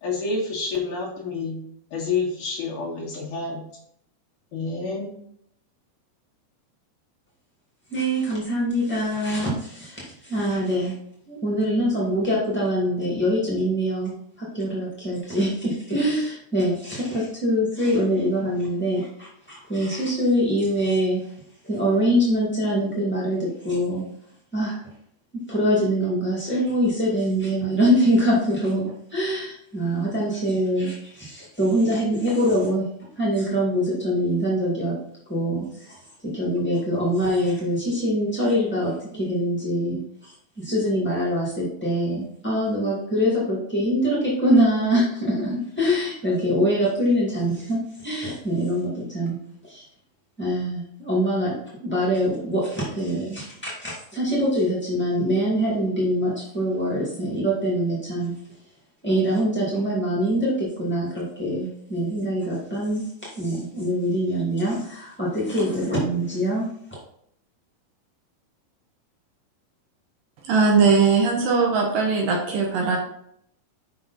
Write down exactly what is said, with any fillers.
as if she loved me, as if she always had. 네. 네, 감사합니다. 아, 네. 오늘은 현성 목이 아프다고 하는데 여유 좀 있네요. 학교를 어떻게 할지. 네, chapter two, three 오늘 읽어봤는데 그 수술 이후에 그 arrangement라는 그 말을 듣고 아, 벌어지는 건가? 쓸모 있어야 되는데 막 이런 생각으로 아, 화장실도 혼자 해, 해보려고 하는 그런 모습 저는 인상적이었고 이제 결국에 그 엄마의 그 시신 처리가 어떻게 되는지 수진이 말하러 왔을 때 아, 너가 그래서 그렇게 힘들었겠구나 이렇게 오해가 풀리는 장면 네, 이런 것도 참 아, 엄마가 말을 뭐, 그 사십오 주 있었지만 man hadn't been much for words 네, 이것 때문에 참 에이다 혼자 정말 마음이 힘들었겠구나 그렇게 네, 생각이 들었던 네, 오늘 리딩이었네요. 어떻게 읽으셨는지요? 아, 네. 현서가 빨리 낫길 바라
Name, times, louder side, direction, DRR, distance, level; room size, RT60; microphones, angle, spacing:
voice 1, 0.0-1.6 1.9-3.6 4.5-5.1, left 4 dB, 60° left, -4 dB, 2.9 m, -28 dB
voice 2, 7.9-10.9 11.3-14.1 14.4-21.2 21.7-24.0 24.5-24.8 25.5-32.9 33.2-34.9 35.3-35.9 36.2-49.4 49.6-49.8 50.4-51.5 51.8-58.3 59.0-66.6, equal, 15° left, -6 dB, 0.3 m, -24 dB
voice 3, 70.5-73.0, right 4 dB, 70° right, 0 dB, 2.4 m, -19 dB
7.2 x 5.7 x 4.1 m, 0.69 s
omnidirectional pair, 4.8 m